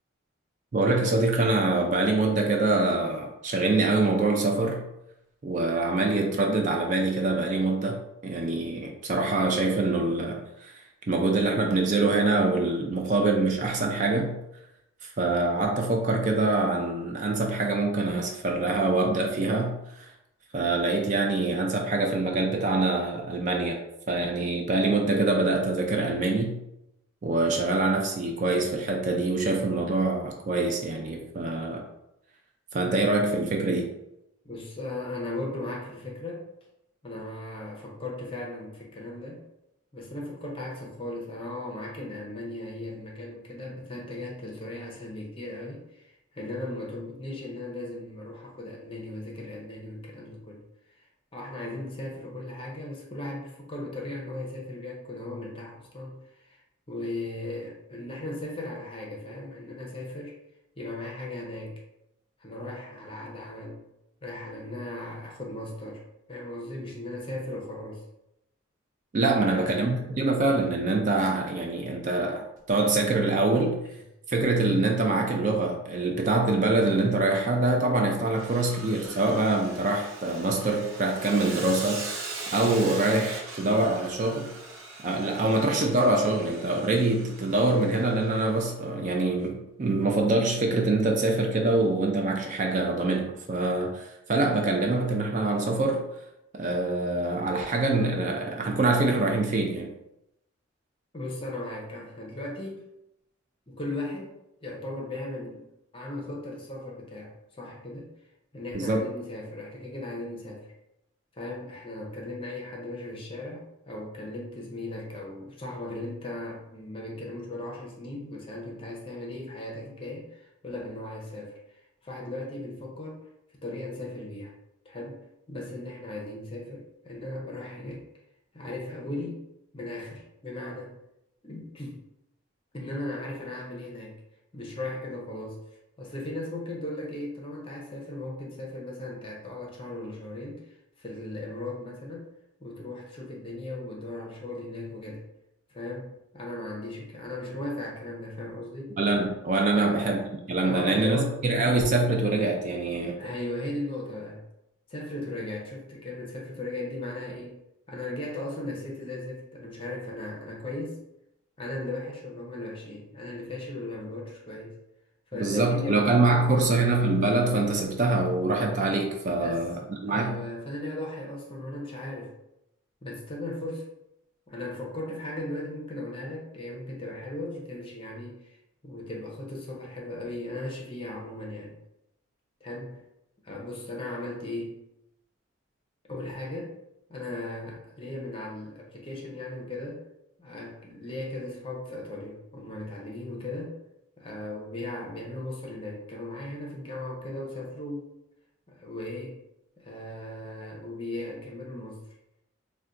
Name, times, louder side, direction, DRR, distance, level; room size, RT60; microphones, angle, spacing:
voice 1, 0.7-4.8 5.4-14.4 15.0-20.1 20.5-23.8 24.1-26.6 27.2-31.8 32.7-33.9 69.1-73.8 74.3-82.1 82.5-84.5 85.0-96.0 96.5-99.9 108.7-109.0 149.0-153.2 165.3-170.4, right 2 dB, 40° right, 2 dB, 0.3 m, -25 dB
voice 2, 34.4-36.5 37.0-39.4 39.9-50.6 51.3-56.6 56.9-60.3 60.8-61.8 62.4-63.8 64.2-66.0 66.3-68.0 69.3-70.0 73.5-73.7 101.1-102.9 103.7-105.6 105.9-108.1 108.5-110.7 111.3-123.2 123.6-124.5 124.8-128.0 128.5-129.4 129.7-131.0 131.4-132.0 132.7-134.2 134.5-135.6 136.0-140.6 141.0-142.3 142.6-145.2 145.7-149.0 149.7-150.0 150.6-151.4 153.2-154.4 154.9-157.6 157.9-161.0 161.6-164.8 165.3-166.7 169.4-169.6 170.1-172.3 173.0-173.9 174.5-178.6 178.8-181.8 182.6-183.0 183.4-184.8 186.1-186.7 187.1-190.0 190.4-193.7 194.2-198.1 198.7-199.4 199.8-202.0, left 2 dB, 25° left, -1 dB, 0.5 m, -37 dB
Sawing, 78.3-88.6, right 3 dB, 80° right, 0.6 m, -40 dB
3.7 x 2.2 x 2.5 m, 0.85 s
head